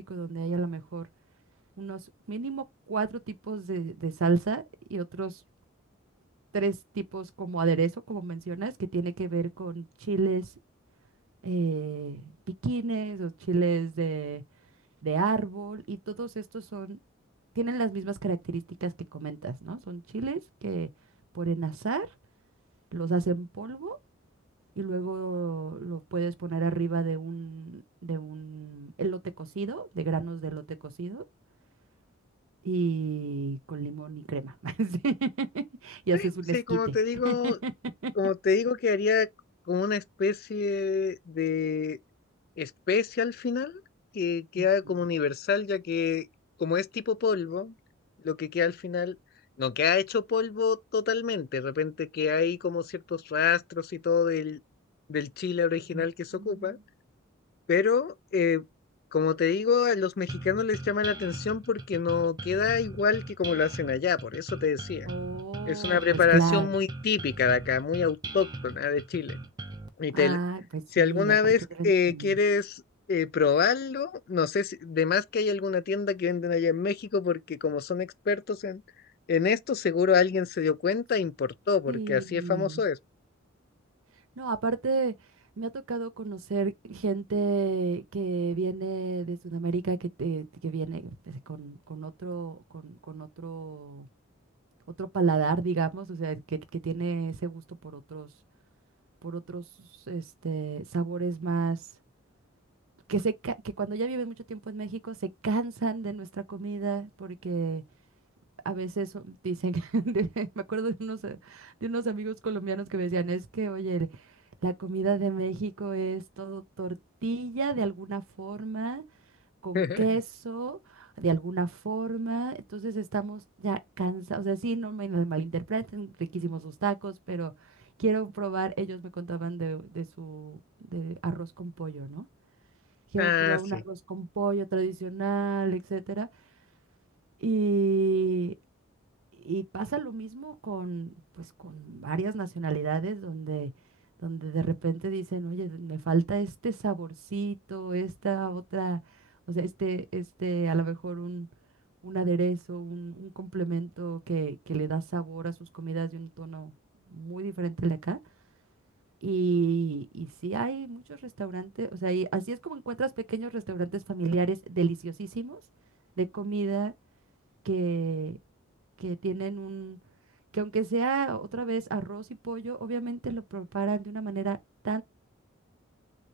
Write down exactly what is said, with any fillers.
donde hay a lo mejor unos mínimo cuatro tipos de, de salsa y otros tres tipos como aderezo, como mencionas, que tiene que ver con chiles eh, piquines o chiles de, de árbol, y todos estos son, tienen las mismas características que comentas, ¿no? Son chiles que por enazar los hacen polvo y luego lo puedes poner arriba de un, de un elote cocido, de granos de elote cocido, y con limón y crema. Sí. Y haces un sí, como te digo, como te digo que haría como una especie de especia al final, que queda como universal, ya que como es tipo polvo, lo que queda al final no queda hecho polvo totalmente, de repente que hay como ciertos rastros y todo del, del chile original que se ocupa, pero eh, como te digo, a los mexicanos les llama la atención porque no queda igual que como lo hacen allá, por eso te decía. Oh, es una preparación claro. muy típica de acá, muy autóctona de Chile. Y te, ah, pues si sí, alguna vez eh, quieres eh, probarlo, no sé si, de más que hay alguna tienda que venden allá en México, porque como son expertos en, en esto, seguro alguien se dio cuenta e importó, porque sí. así es famoso eso. No, aparte... Me ha tocado conocer gente que viene de Sudamérica, que, te, que viene con, con otro con, con otro otro paladar, digamos, o sea, que, que tiene ese gusto por otros por otros este, sabores más que se que cuando ya viven mucho tiempo en México se cansan de nuestra comida porque a veces dicen, de, me acuerdo de unos de unos amigos colombianos que me decían, es que oye, la comida de México es todo tortilla de alguna forma, con queso de alguna forma, entonces estamos ya cansados, o sea, sí, no me malinterpreten, riquísimos sus tacos, pero quiero probar, ellos me contaban de, de su de arroz con pollo, ¿no? Quiero ah, probar sí. un arroz con pollo tradicional, etcétera, y, y pasa lo mismo con, pues, con varias nacionalidades donde... donde de repente dicen, oye, me falta este saborcito, esta otra, o sea, este, este a lo mejor un, un aderezo, un, un complemento que, que le da sabor a sus comidas de un tono muy diferente de acá. Y, y sí hay muchos restaurantes, o sea, y así es como encuentras pequeños restaurantes familiares deliciosísimos de comida que, que tienen un... que aunque sea otra vez arroz y pollo, obviamente lo preparan de una manera tan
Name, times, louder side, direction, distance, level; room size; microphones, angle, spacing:
voice 1, 0.1-1.1 1.8-2.0 2.3-4.6 4.9-5.3 6.5-10.5 11.4-12.3 12.6-14.4 15.0-17.0 17.6-20.9 21.3-22.1 22.9-24.0 24.8-31.2 32.6-37.0 37.2-37.7 38.0-38.1 44.6-45.0 55.9-56.0 56.3-56.8 65.1-66.8 70.1-72.4 81.9-82.8 84.4-85.1 85.6-94.1 95.0-98.3 99.2-99.6 100.1-101.8 103.1-105.2 105.4-107.8 108.6-114.1 114.6-117.0 117.2-119.0 119.6-127.5 128.0-130.6 130.9-132.3 133.1-136.3 137.4-138.5 139.4-143.7 144.2-149.0 149.5-151.5 152.0-156.7 157.1-158.2 159.2-165.6 166.2-166.9 167.7-168.4 169.0-170.0 170.5-174.6 174.8-175.0, right 4 dB, 80° right, 0.6 m, -31 dB
voice 2, 36.1-37.6 38.2-39.3 39.7-42.0 42.6-43.8 44.2-46.2 46.6-47.7 48.2-49.1 49.6-54.6 55.1-56.8 57.7-58.6 59.1-65.1 65.7-69.4 70.0-70.4 71.0-72.7 73.1-78.8 79.3-83.0 119.7-120.0 133.2-133.8, left 6 dB, 45° left, 0.3 m, -26 dB
sound 1, 60.3-69.9, right 2 dB, 20° right, 0.5 m, -39 dB
3.7 x 2.7 x 3.1 m
head